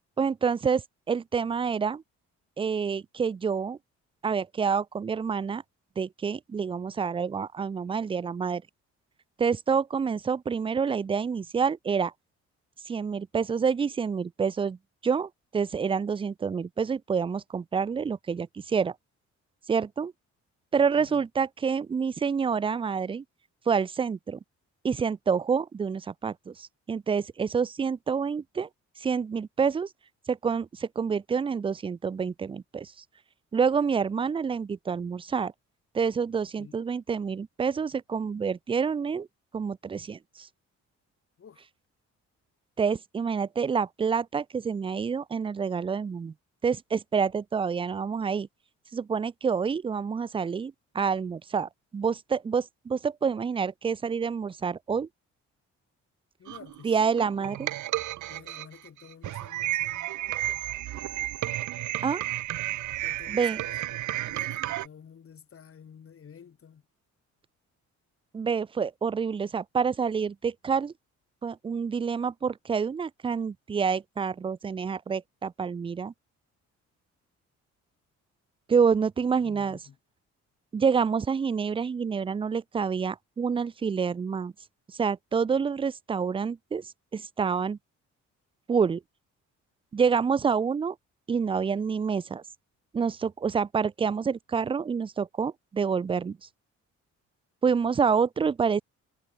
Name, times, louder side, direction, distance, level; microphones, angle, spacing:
voice 1, 0.2-2.0 2.6-3.8 4.2-5.6 6.0-8.6 9.4-12.1 12.9-14.8 15.0-18.9 19.7-20.1 20.7-23.2 23.7-24.4 24.8-28.7 29.0-29.9 30.3-32.9 33.5-35.5 35.9-39.3 39.5-40.5 42.8-46.3 46.6-48.5 48.9-55.1 56.8-57.7 62.0-62.2 63.3-63.6 68.3-70.9 71.4-76.1 78.7-79.8 80.7-84.5 85.0-87.8 88.7-89.0 89.9-91.0 91.3-92.4 92.9-96.4 97.6-98.8, right 6 dB, 20° right, 0.3 m, -27 dB
voice 2, 56.4-57.0 57.4-57.6 58.3-60.2 60.5-60.7 63.0-66.8 79.4-80.0, left 7 dB, 50° left, 3.3 m, -50 dB
sound 1, 56.5-64.9, right 15 dB, 75° right, 0.8 m, -32 dB
cardioid pair, 90°, 30 cm